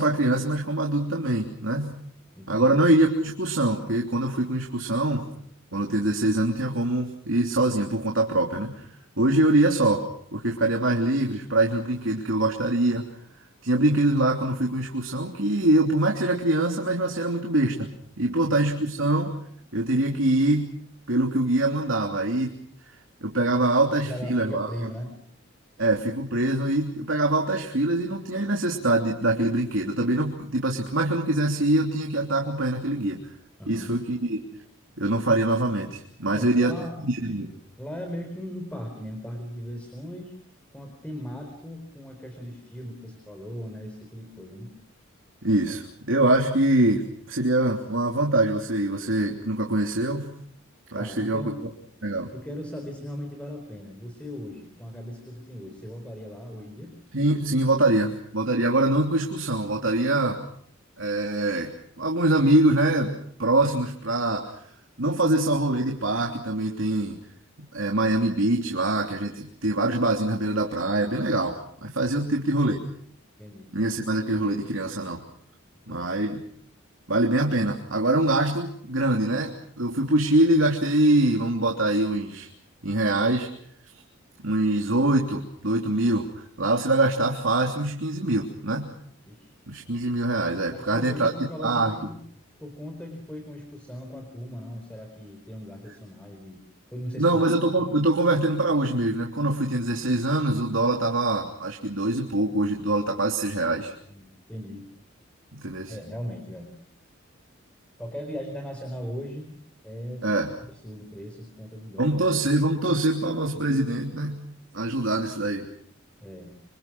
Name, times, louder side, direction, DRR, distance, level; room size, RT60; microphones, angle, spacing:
voice 1, 0.0-2.0 2.5-5.3 5.7-8.8 9.2-10.0 10.3-13.1 13.6-17.9 18.2-19.3 19.7-20.8 21.1-22.6 23.2-24.7 25.8-33.2 33.7-34.4 35.0-37.5 45.4-50.3 50.9-51.4 52.0-52.3 57.1-60.4 61.0-61.7 62.0-64.5 65.0-67.2 67.7-71.5 71.8-72.8 73.7-75.2 75.9-76.4 77.1-82.5 82.8-83.5 83.9-84.0 84.4-88.9 89.7-91.3 91.6-91.9 97.2-103.9 105.5-105.9 110.2-110.5 112.0-114.4 114.7-115.7, right 2 dB, 70° right, 1 dB, 3.2 m, -24 dB
voice 2, 2.3-2.7 18.2-18.5 24.0-25.2 33.6-33.9 36.3-37.1 37.8-40.4 40.7-44.8 50.9-51.6 52.3-57.0 73.4-73.7 75.9-76.2 89.2-89.5 90.7-92.3 92.6-96.6 96.9-97.4 104.1-104.9 105.9-106.8 108.0-110.3 110.6-112.2 116.2-116.6, equal, 5° left, 3 dB, 4.2 m, -38 dB
27.0 x 26.5 x 6.2 m, 0.64 s
head